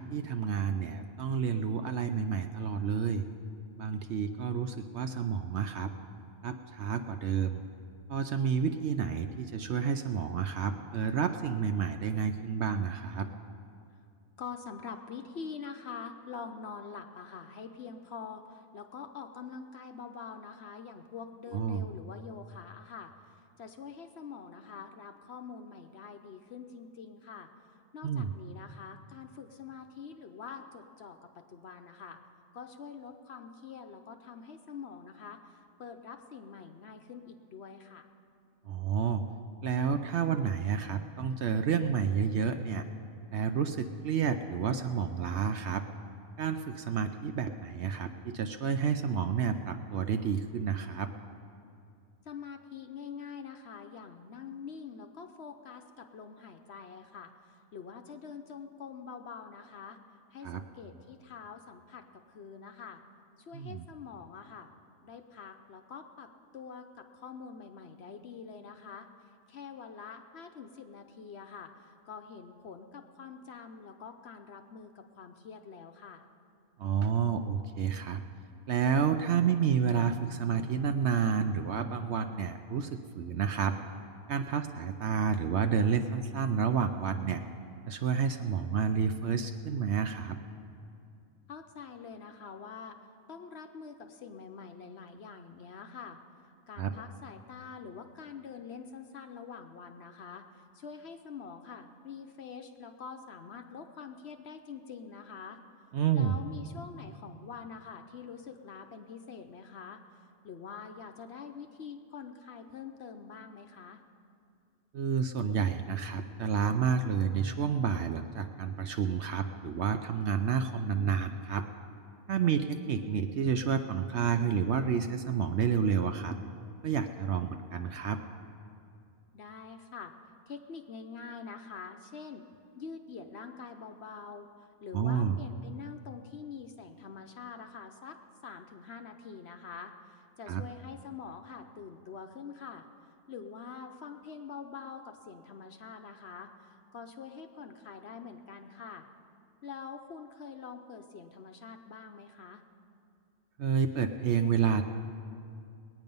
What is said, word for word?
ที่ทำงานเนี่ยต้องเรียนรู้อะไรใหม่ๆตลอดเลยบางทีก็รู้สึกว่าสมองอะครับรับช้ากว่าเดิมพอจะมีวิธีไหนที่จะช่วยให้สมองอะครับเปิดรับสิ่งใหม่ๆได้ง่ายขึ้นบ้างอะครับก็สำหรับวิธีนะคะลองนอนหลับอะค่ะให้เพียงพอแล้วก็ออกกำลังกายเบาๆนะคะอย่างพวกเดิอ๋อนเร็วหรือว่าโยคะอะค่ะจะช่วยให้สมองนะคะรับข้อมูลใหม่ได้ดีขึ้นจริงๆค่ะนอกอืมจากนี้นะคะการฝึกสมาธิหรือว่าจดจ่อกับปัจจุบันนะคะก็ช่วยลดความเครียดแล้วก็ทำให้สมองนะคะเปิดรับสิ่งใหม่ง่ายขึ้นอีกด้วยค่ะ อ๋อแล้วถ้าวันไหนอะครับต้องเจอเรื่องใหม่เยอะๆเนี่ยแล้วรู้สึกเครียดหรือว่าสมองล้าครับการฝึกสมาธิแบบไหนอะครับที่จะช่วยให้สมองเนี่ยปรับตัวได้ดีขึ้นนะครับสมาธิง่ายๆนะคะอย่างนั่งนิ่งแล้วก็โฟกัสกับลมหายใจอะค่ะหรือว่าจะเดินจงกรมเบาๆนะคะให้สังเกครับตที่เท้าสัมผัสกับพื้นนะคะช่วยให้อืม สมองอะค่ะได้พักแล้วก็ปรับตัวกับข้อมูลใหม่ๆได้ดีเลยนะคะแค่วันละห้าถึงสิบนาทีอะค่ะก็เห็นผลกับความจำแล้วก็การรับมือกับความเครียดแล้วค่ะ อ๋อโอเคครับแล้วถ้าไม่มีเวลาฝึกสมาธินานๆหรือว่าบางวันเนี่ยรู้สึกฝืนนะครับการพักสายตาหรือว่าเดินเล่นสั้นๆระหว่างวันเนี่ยจะช่วยให้สมองอะ refresh ขึ้นไหมอะครับเข้าใจเลยนะคะว่าต้องรับมือกับสิ่งใหม่ๆหลายๆอย่างอย่างเงี้ยค่ะการพักครับสายตาหรือว่าการเดินเล่นสั้นๆระหว่างวันนะคะช่วยให้สมองค่ะรีเฟรชแล้วก็สามารถลดความเครียดได้จริงๆนะคะอืม แล้วมีช่วงไหนของวันนะคะที่รู้สึกล้าเป็นพิเศษไหมคะหรือว่าอยากจะได้วิธีผ่อนคลายเพิ่มเติมบ้างไหมคะ คือส่วนใหญ่นะครับจะล้ามากเลยในช่วงบ่ายหลังจากการประชุมครับหรือว่าทำงานหน้าคอมนานๆครับถ้ามีเทคนิคนี่ที่จะช่วยผ่อนคลายหรือว่ารีเซ็ตสมองได้เร็วๆอะครับก็อยากจะลองเหมือนกันครับได้ค่ะเทคนิคง่ายๆนะคะเช่นยืดเหยียดร่างกายเบาๆหรืออ๋อว่าเปลี่ยนไปนั่งตรงที่มีแสงธรรมชาตินะคะสักสามถึงห้านาทีนะคะจะช่วยครับให้สมองค่ะตื่นตัวขึ้นค่ะหรือว่าฟังเพลงเบาๆกับเสียงธรรมชาตินะคะก็ช่วยให้ผ่อนคลายได้เหมือนกันค่ะแล้วคุณเคยลองเปิดเสียงธรรมชาติบ้างไหมคะ เคยเปิดเพลงเวลา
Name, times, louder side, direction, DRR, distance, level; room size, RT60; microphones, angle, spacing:
voice 1, 0.0-3.2 3.8-5.9 6.4-7.6 8.1-13.3 21.5-21.8 28.0-28.3 38.7-39.2 39.6-42.8 43.3-45.8 46.4-51.1 60.4-60.6 63.5-63.8 76.8-78.2 78.7-83.8 84.3-87.4 87.9-90.4 96.8-96.9 105.9-106.4 114.9-121.7 122.3-126.4 126.8-128.2 134.9-135.4 140.5-140.6 153.6-154.8, right 7 dB, 65° right, 7 dB, 0.7 m, -30 dB
voice 2, 14.4-27.5 27.9-31.2 31.5-32.2 32.5-38.1 52.3-60.0 60.3-63.0 63.5-64.7 65.0-66.3 66.5-69.1 69.5-76.2 91.5-93.0 93.3-96.2 96.7-105.6 106.1-110.0 110.4-114.0 129.3-130.1 130.5-132.4 132.8-138.2 138.4-142.8 143.3-149.1 149.6-152.6, left 6 dB, 60° left, 6 dB, 0.8 m, -45 dB
20.5 x 9.0 x 5.3 m, 2.5 s
omnidirectional pair, 1.5 m